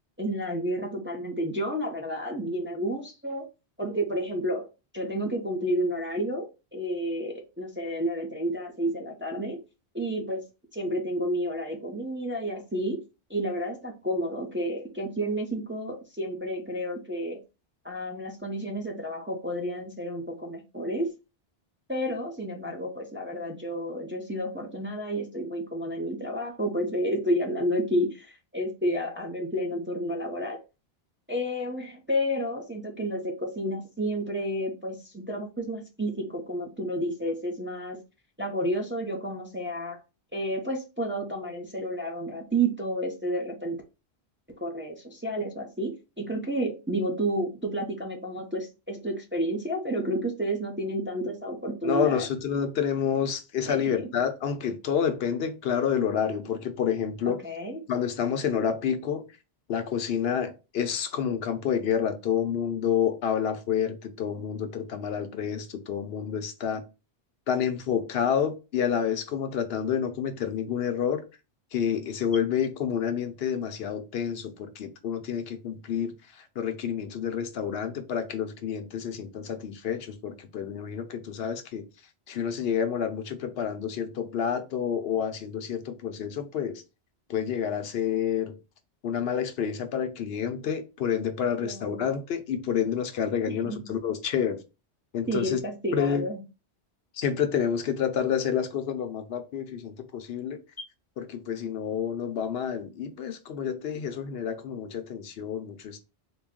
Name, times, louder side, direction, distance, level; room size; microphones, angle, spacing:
voice 1, 0.2-3.5 3.8-4.7 4.9-9.6 9.9-10.4 10.7-13.0 13.3-17.4 17.8-21.1 21.9-30.6 31.3-38.0 38.4-40.0 40.3-43.8 44.6-52.2 53.7-54.1 57.3-57.8 91.6-92.0 93.5-93.9 95.3-96.4 100.8-100.9, equal, 15° right, 0.5 m, -31 dB
voice 2, 51.8-57.4 57.9-59.2 59.7-66.8 67.5-71.2 71.7-81.8 82.3-86.8 87.3-88.6 89.0-94.6 95.1-95.6 95.9-96.3 97.1-100.6 101.2-106.0, left 8 dB, 70° left, 0.8 m, -29 dB
3.7 x 2.2 x 3.6 m
omnidirectional pair, 1.1 m